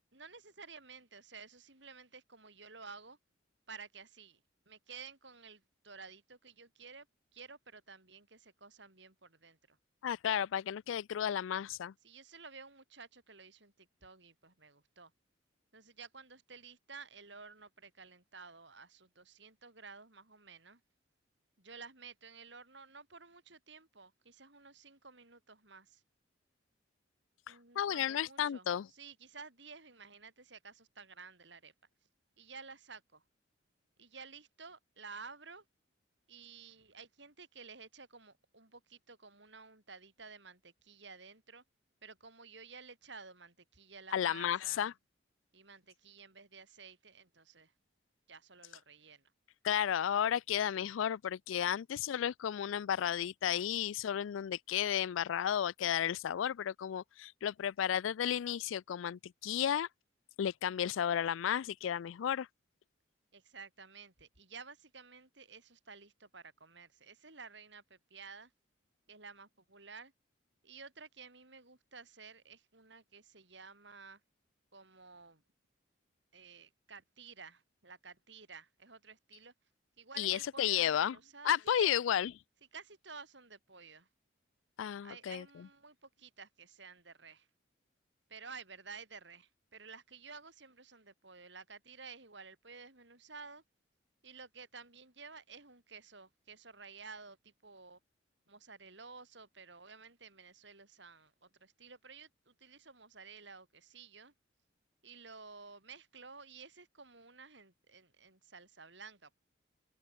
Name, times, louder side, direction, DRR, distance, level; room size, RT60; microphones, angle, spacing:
voice 1, 0.1-3.2 3.7-7.1 7.3-9.8 12.0-15.1 15.7-20.8 21.6-26.0 27.5-31.7 32.4-33.2 34.0-35.6 36.3-41.6 42.0-44.9 45.5-47.7 48.3-49.2 63.3-68.5 69.1-70.1 70.6-74.2 74.7-75.4 76.3-79.5 80.0-81.9 82.7-84.1 85.0-87.5 88.3-93.6 94.2-98.0 98.5-104.3 105.0-109.4, right 5 dB, 65° right, 5.2 m, -53 dB
voice 2, 10.0-11.9 27.5-28.9 44.1-44.9 49.6-59.9 60.4-62.5 80.2-81.2 81.4-82.3 84.8-85.4, left 9 dB, 85° left, 0.3 m, -33 dB
open air
head